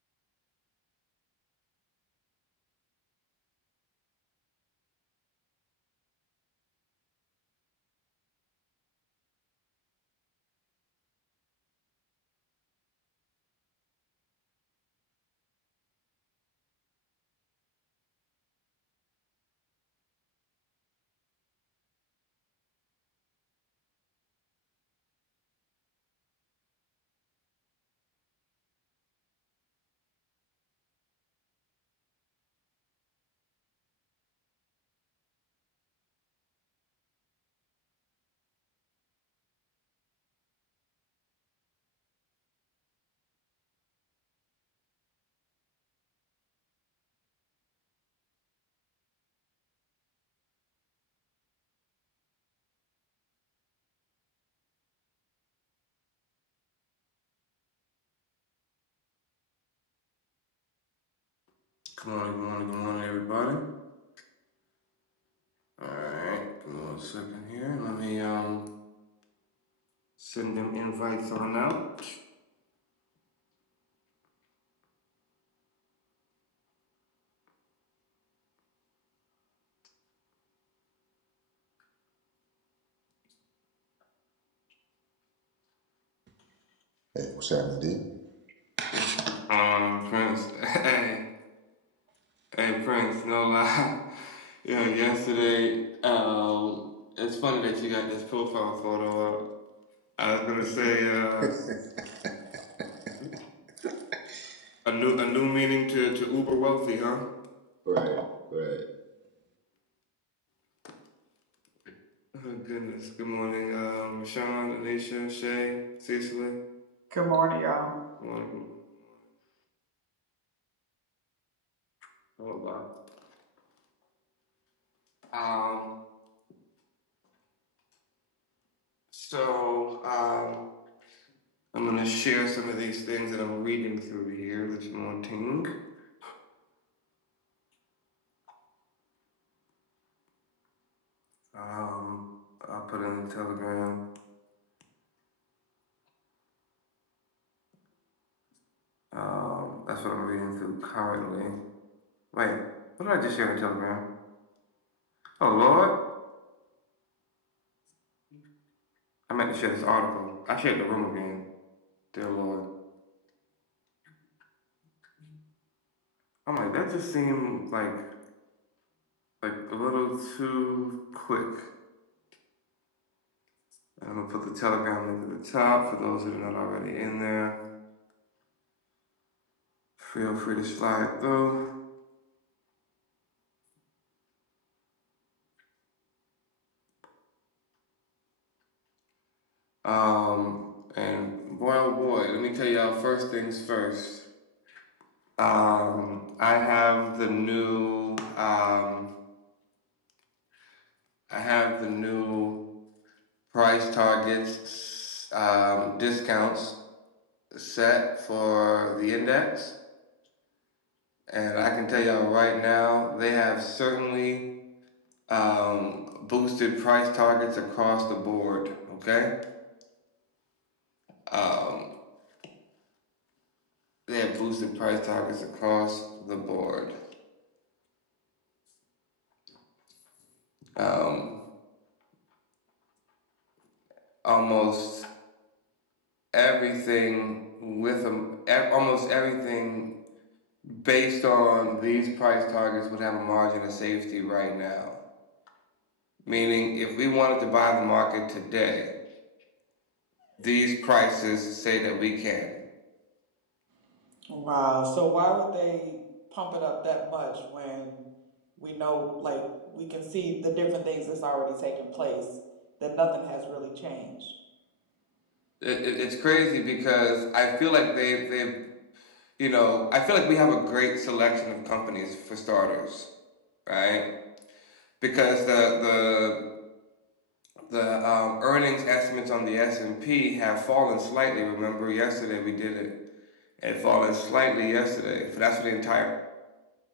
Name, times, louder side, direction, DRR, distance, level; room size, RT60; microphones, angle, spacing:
voice 1, 62.0-63.6 65.8-68.6 70.2-72.2 88.9-89.0 89.5-91.2 92.6-95.8 96.0-96.8 97.2-99.4 100.2-101.5 103.2-103.3 104.9-107.3 112.3-116.6 118.2-118.6 122.4-122.8 125.3-125.9 129.1-130.6 131.7-135.8 136.2-136.3 141.5-142.2 142.7-144.0 149.1-151.6 152.3-152.6 153.0-154.0 155.4-155.9 159.3-161.4 162.1-162.6 166.5-167.9 169.4-171.7 174.0-177.5 180.0-181.7 189.8-190.6 190.9-194.2 195.4-199.0 201.3-202.6 203.5-206.7 207.5-209.7 211.3-214.4 215.3-219.3 221.3-221.9 224.1-227.0 230.8-231.3 234.2-235.1 236.3-239.9 240.6-244.9 246.3-248.9 250.4-252.6 265.6-268.5 269.4-273.1 273.7-274.1 275.0-276.4 277.7-282.9 283.6-286.0, left 4 dB, 30° left, 4 dB, 0.5 m, -27 dB
voice 2, 87.1-88.0 88.8-89.3 101.4-103.4 103.8-104.7 107.9-108.3 108.5-108.8, right 4 dB, 25° right, 5 dB, 0.3 m, -32 dB
voice 3, 117.1-117.9 254.3-256.0 256.3-258.0 258.6-262.2 262.8-264.3, right 3 dB, 45° right, 2 dB, 0.8 m, -29 dB
4.5 x 2.1 x 4.6 m, 1.1 s
cardioid pair, 115°, 50 cm